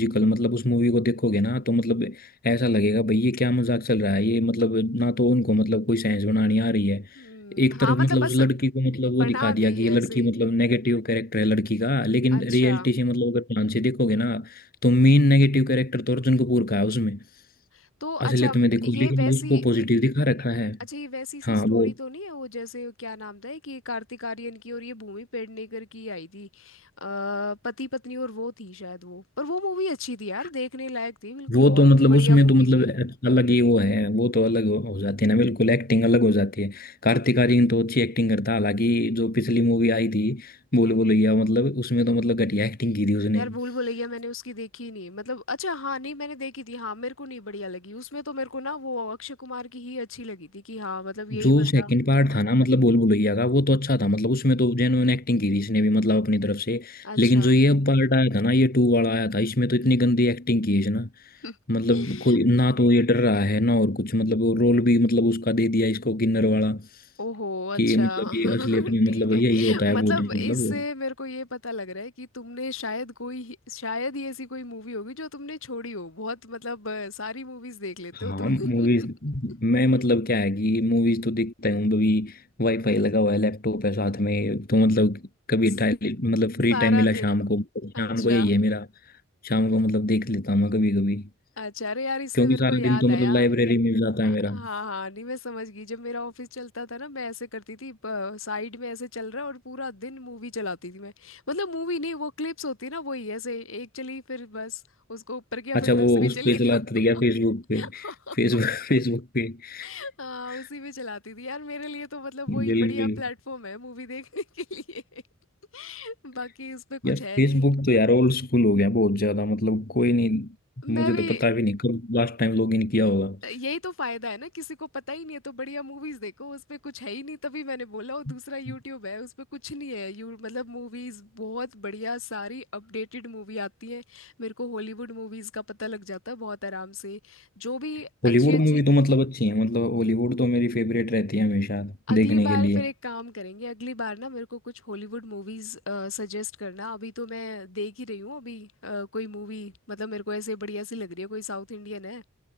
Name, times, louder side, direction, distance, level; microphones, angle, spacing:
voice 1, 0.0-7.3 7.6-17.2 18.2-20.8 21.4-21.9 31.5-43.5 51.3-61.1 61.7-67.0 67.8-70.8 78.2-85.2 85.5-88.9 89.4-91.2 92.3-94.6 105.7-108.1 108.4-109.9 110.5-110.7 112.5-113.2 117.0-120.5 120.9-123.4 138.2-142.8, left 1 dB, 45° left, 1.9 m, -22 dB
voice 2, 7.2-8.6 9.0-10.4 12.3-12.9 17.7-18.6 18.8-19.6 20.9-31.8 32.1-32.9 43.3-51.9 57.0-57.5 61.4-61.6 61.9-62.4 67.2-79.1 79.9-80.2 86.7-87.4 87.9-88.5 91.6-93.5 94.2-104.8 105.1-106.8 107.7-108.6 109.8-115.2 115.7-117.7 120.8-121.4 123.4-138.8 142.1-152.2, left 3 dB, 75° left, 3.6 m, -34 dB
head